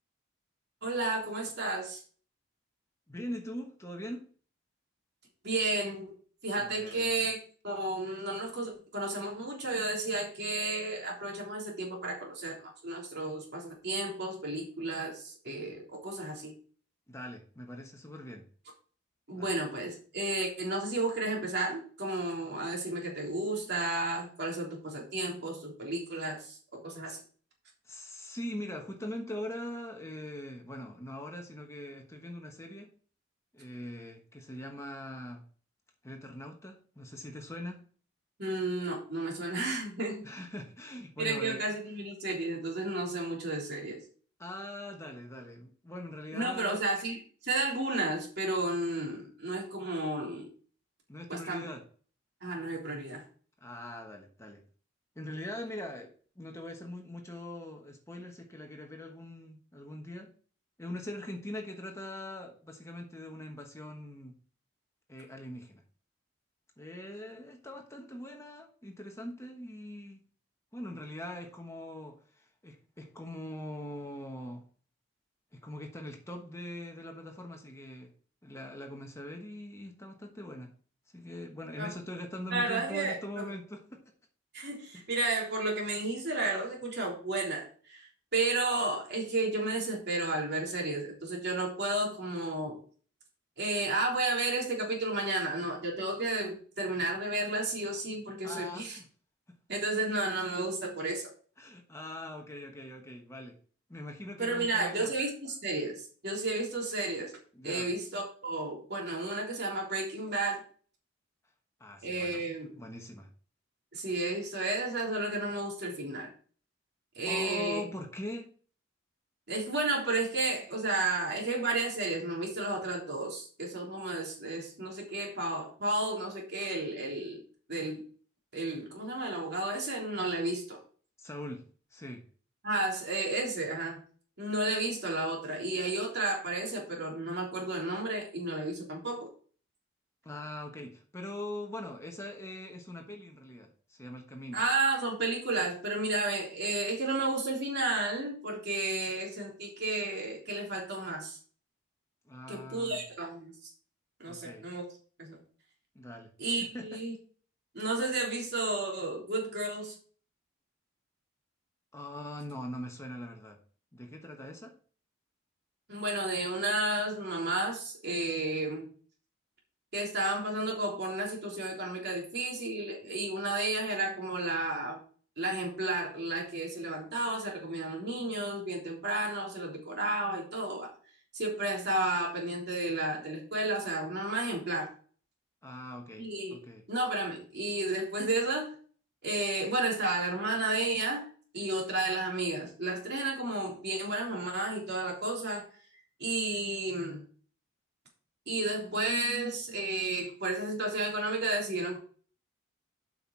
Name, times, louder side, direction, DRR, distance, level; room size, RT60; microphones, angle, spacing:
voice 1, 0.8-2.0 5.4-6.1 6.4-12.6 12.8-16.5 19.3-27.2 38.4-40.3 41.2-44.0 46.3-50.5 51.3-51.6 52.4-53.2 81.8-81.9 82.5-83.5 84.5-92.8 93.6-99.0 99.7-101.3 104.4-107.3 107.6-110.6 112.0-112.7 113.9-116.3 117.1-117.8 119.5-127.4 127.7-128.0 128.5-130.8 132.6-134.0 134.4-139.3 144.5-151.4 152.5-153.7 154.2-154.9 155.2-155.4 156.4-157.1 157.7-159.9 165.9-168.9 169.9-175.0 175.4-180.9 181.3-184.9 186.2-186.6 186.9-188.7 189.2-191.3 191.5-195.7 196.2-197.2 198.5-202.0, right 2 dB, 60° right, -1 dB, 3.4 m, -32 dB
voice 2, 3.1-4.3 6.6-7.2 17.1-18.5 19.3-19.5 27.1-27.2 27.8-32.9 33.5-35.4 36.0-37.8 40.2-41.6 44.4-46.8 51.1-51.9 53.6-54.6 55.1-60.3 60.8-64.4 65.1-65.8 66.8-70.2 70.7-74.7 75.5-78.1 78.4-80.7 81.1-84.0 84.9-85.1 98.4-99.1 101.6-103.6 103.9-105.2 107.5-107.9 111.8-112.4 112.7-113.3 117.3-118.5 131.2-132.3 140.2-144.6 152.3-153.0 154.3-154.7 155.9-157.0 161.9-163.6 163.9-164.8 185.6-186.8, left 1 dB, 15° left, 3 dB, 1.2 m, -42 dB
7.9 x 5.9 x 4.6 m, 0.42 s
head